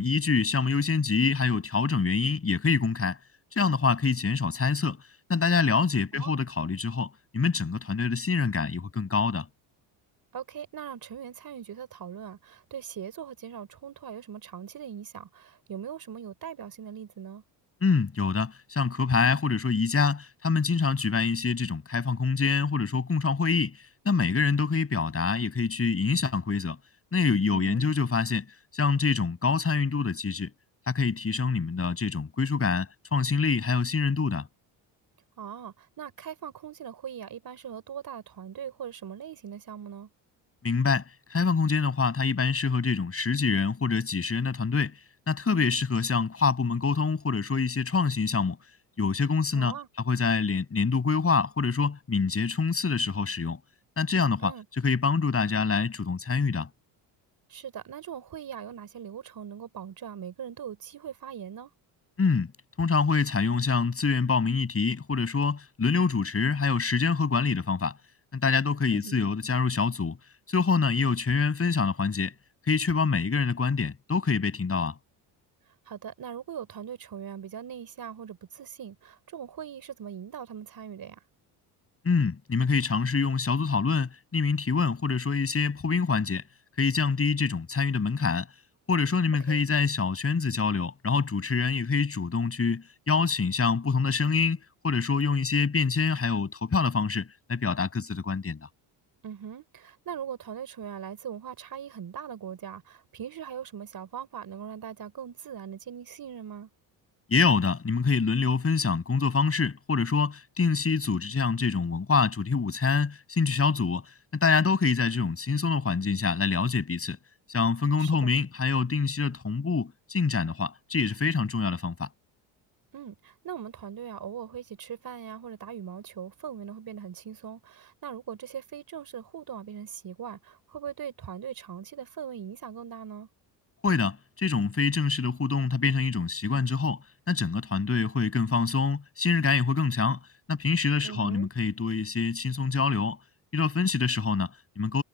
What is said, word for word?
依据、项目优先级还有调整原因也可以公开。这样的话可以减少猜测。那大家了解背后的考虑之后，你们整个团队的信任感也会更高的。O K，那让成员参与决策讨论啊，对协作和减少冲突啊有什么长期的影响？有没有什么有代表性的例子呢？嗯，有的，像壳牌或者说宜家，他们经常举办一些这种开放空间，或者说共创会议，那每个人都可以表达，也可以去影响规则。那有有研究就发现，像这种高参与度的机制，它可以提升你们的这种归属感、创新力还有信任度的。哦，那开放空间的会议啊，一般适合多大的团队或者什么类型的项目呢？明白，开放空间的话，它一般适合这种十几人或者几十人的团队，那特别适合像跨部门沟通或者说一些创新项目。有些公司呢，哦，还会在年年度规划或者说敏捷冲刺的时候使用。那这样的话，嗯，就可以帮助大家来主动参与的。是的，那这种会议啊，有哪些流程能够保证啊每个人都有机会发言呢？嗯，通常会采用像自愿报名议题，或者说轮流主持，还有时间和管理的方法。那大家都可以自由的加入小组，最后呢也有全员分享的环节，可以确保每一个人的观点都可以被听到啊。好的，那如果有团队成员啊比较内向或者不自信，这种会议是怎么引导他们参与的呀？嗯，你们可以尝试用小组讨论、匿名提问，或者说一些破冰环节，可以降低这种参与的门槛。或者说你们可 OK，以在小圈子交流，然后主持人也可以主动去邀请像不同的声音，或者说用一些便签还有投票的方式来表达各自的观点的。嗯哼，那如果团队成员啊来自文化差异很大的国家，平时还有什么小方法能够让大家更自然的建立信任吗？也有的，你们可以轮流分享工作方式，或者说定期组织这样这种文化主题午餐、兴趣小组，那大家都可以在这种轻松的环境下来了解彼此。像分工是的，透明，还有定期的同步进展的话，这也是非常重要的方法。嗯，那我们团队啊，偶尔会一起吃饭呀，或者打羽毛球，氛围呢会变得很轻松。那如果这些非正式的互动啊变成习惯，会不会对团队长期的氛围影响更大呢？会的，这种非正式的互动，它变成一种习惯之后，那整个团队会更放松，信任感也会更强。那平时的时候，你们嗯哼，可以多一些轻松交流，遇到分歧的时候呢，你们沟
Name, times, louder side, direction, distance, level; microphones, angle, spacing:
voice 1, 0.0-3.2 3.5-9.5 17.8-26.8 27.1-28.5 28.7-30.5 30.9-34.5 40.6-45.0 45.3-48.6 49.0-49.7 50.1-53.6 54.0-54.5 54.8-56.7 62.2-62.5 62.8-68.0 68.3-70.2 70.5-72.3 72.7-75.0 82.0-86.4 86.8-88.5 88.9-98.7 107.3-117.2 117.5-122.1 133.8-137.0 137.3-140.2 140.5-143.2 143.5-145.0, left 5 dB, 30° left, 7.0 m, -26 dB
voice 2, 6.1-6.4 10.3-17.4 27.5-27.8 35.4-40.1 49.5-49.9 54.4-54.7 57.5-61.7 68.9-69.3 75.9-81.2 89.5-89.6 99.2-106.7 118.0-118.3 122.9-133.3 141.0-141.5, right 8 dB, 50° right, 3.8 m, -40 dB
supercardioid pair, 80°, 47 cm